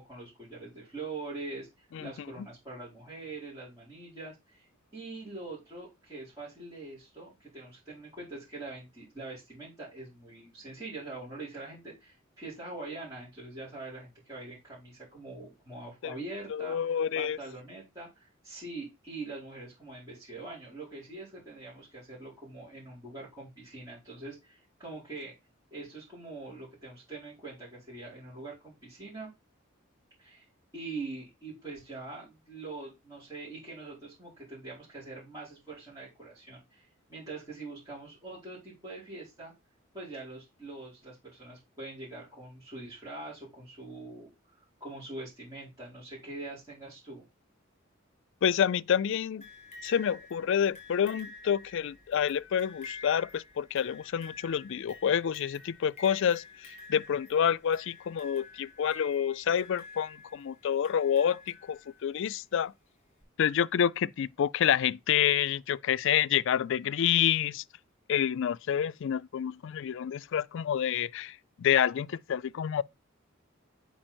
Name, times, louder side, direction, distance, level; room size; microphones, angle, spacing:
voice 1, 0.0-4.7 4.9-25.3 25.7-29.3 30.2-30.5 30.7-39.5 39.9-47.3, right 3 dB, 20° right, 4.8 m, -43 dB
voice 2, 16.5-17.4 48.4-49.4 49.8-62.7 63.4-67.6 68.1-72.8, left 9 dB, 65° left, 0.4 m, -28 dB
sound 1, 49.4-62.2 63.2-63.3, left 4 dB, 35° left, 3.8 m, -49 dB
8.9 x 5.2 x 4.3 m
head